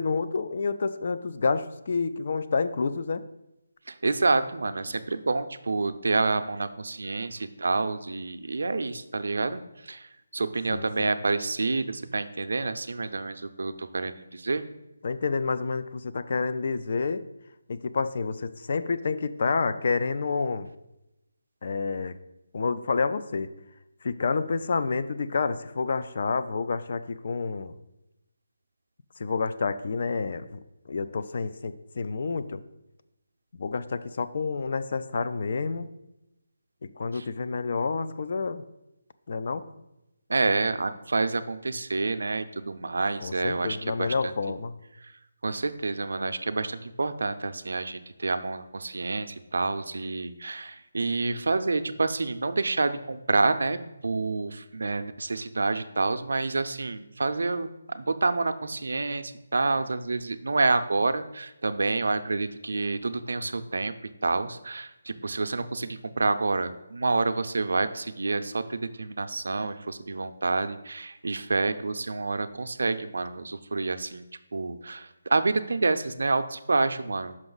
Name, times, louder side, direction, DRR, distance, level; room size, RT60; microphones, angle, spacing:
voice 1, 0.0-3.2 10.7-11.1 15.0-17.2 17.7-20.7 21.6-22.1 22.5-23.5 24.0-27.7 29.2-30.6 30.9-32.6 33.5-35.9 36.8-38.6 39.3-39.7 43.2-44.7, left 4 dB, 45° left, 12 dB, 0.3 m, -29 dB
voice 2, 3.9-14.6 37.1-37.2 40.3-44.3 45.4-53.8 54.0-63.9 64.2-74.2 74.5-77.4, right 3 dB, 75° right, 10 dB, 0.5 m, -28 dB
6.0 x 5.2 x 3.9 m, 0.91 s
hypercardioid pair, 170°, 0 cm